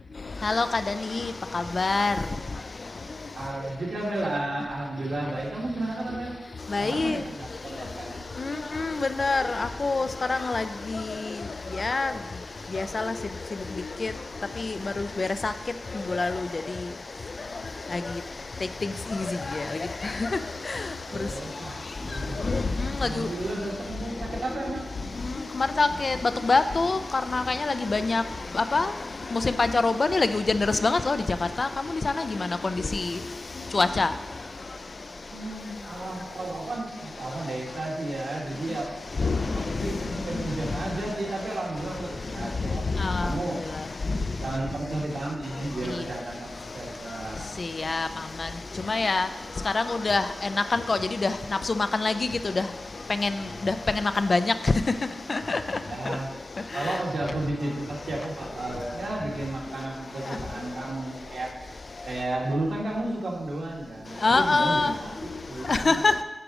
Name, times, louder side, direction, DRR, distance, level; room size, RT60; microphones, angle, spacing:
voice 1, 1.8-2.1 6.7-7.2 8.4-10.6 11.8-12.1 12.7-13.1 14.0-14.1 15.0-15.5 16.1-16.3 17.9-18.0 19.1-19.6 20.2-20.3 22.5-22.6 23.0-23.3 25.5-26.2 26.4-27.0 27.3-28.2 28.5-28.9 29.3-31.2 31.6-31.7 32.0-32.1 32.9-33.0 33.7-34.1 39.2-39.4 43.0-43.3 47.8-48.1 48.9-49.3 49.7-50.2 50.7-51.3 51.7-52.2 52.6-52.7 53.2-53.3 53.6-54.4 55.3-55.6 64.2-64.9 65.7-66.1, left 3 dB, 55° left, 11 dB, 0.4 m, -24 dB
voice 2, 3.4-6.3 6.8-8.2 21.1-22.4 23.0-24.9 35.3-39.0 39.5-42.9 43.2-43.7 44.4-47.5 55.9-56.3 56.7-61.5 62.0-66.0, right 2 dB, 80° right, -4 dB, 2.0 m, -33 dB
10.0 x 3.8 x 4.8 m, 1.1 s
cardioid pair, 55°, 0 cm